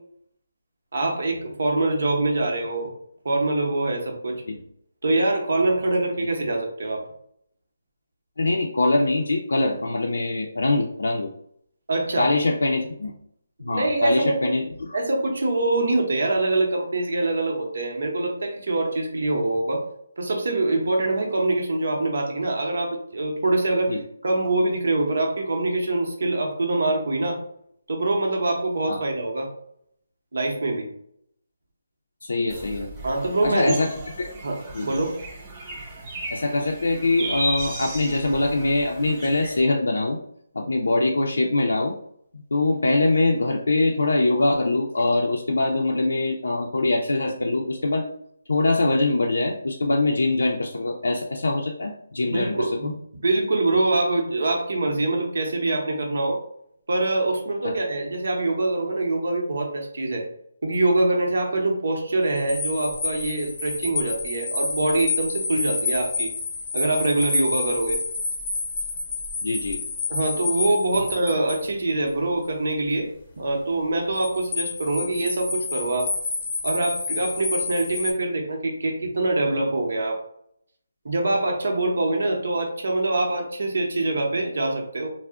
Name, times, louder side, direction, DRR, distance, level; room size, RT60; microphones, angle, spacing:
voice 1, 0.9-2.9 3.2-4.4 5.0-7.0 11.9-12.3 13.7-14.5 14.9-19.8 20.2-24.0 24.2-27.4 27.9-29.5 30.3-30.9 33.0-33.8 34.4-35.1 52.3-53.0 53.2-56.4 56.9-60.3 60.6-66.3 66.7-68.0 70.1-73.1 73.4-76.1 76.6-80.2 81.0-85.1, right 2 dB, 65° right, 1 dB, 0.8 m, -24 dB
voice 2, 8.4-11.3 12.2-13.1 13.6-15.0 23.9-24.0 28.9-29.1 32.2-32.9 33.4-33.9 34.2-34.3 34.7-34.9 36.3-40.2 40.5-41.9 42.5-48.0 48.5-52.9 57.6-57.7 69.4-69.8 70.9-71.1, left 2 dB, 80° left, 0 dB, 0.4 m, -23 dB
sound 1, 32.5-39.6, right 1 dB, 20° right, 0.6 m, -35 dB
sound 2, 62.3-71.6 74.1-78.1, left 3 dB, 30° left, 0.6 m, -29 dB
2.3 x 2.0 x 3.5 m, 0.70 s
hypercardioid pair, 160°, 0 cm